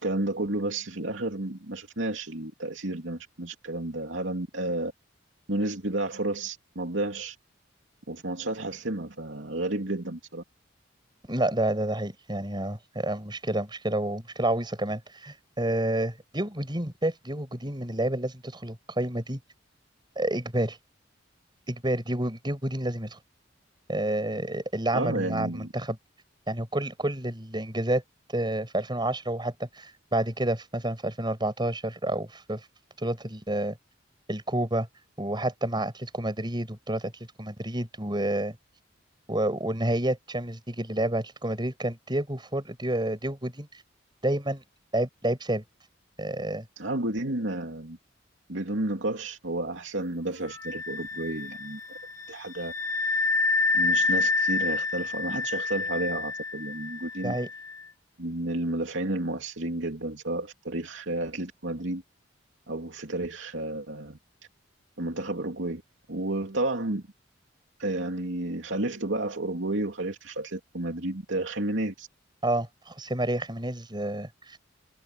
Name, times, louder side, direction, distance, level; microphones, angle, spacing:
voice 1, 0.0-4.9 5.5-7.3 8.1-10.4 24.9-25.7 46.8-48.0 48.5-51.8 52.3-52.7 53.7-57.3 58.2-62.0 62.7-64.2 65.0-65.8 66.1-67.0 67.8-72.1, right 2 dB, 75° right, 3.0 m, -31 dB
voice 2, 11.3-19.4 20.2-20.8 21.7-23.2 23.9-26.0 26.5-28.0 28.3-32.6 33.0-33.8 34.3-34.9 35.2-37.1 37.4-38.6 39.3-43.7 44.2-44.6 44.9-45.6 46.2-46.7 57.2-57.5 72.4-74.6, right 1 dB, 25° right, 6.9 m, -29 dB
Wind instrument woodwind instrument, 50.4-57.8, left 3 dB, 15° left, 1.7 m, -28 dB
head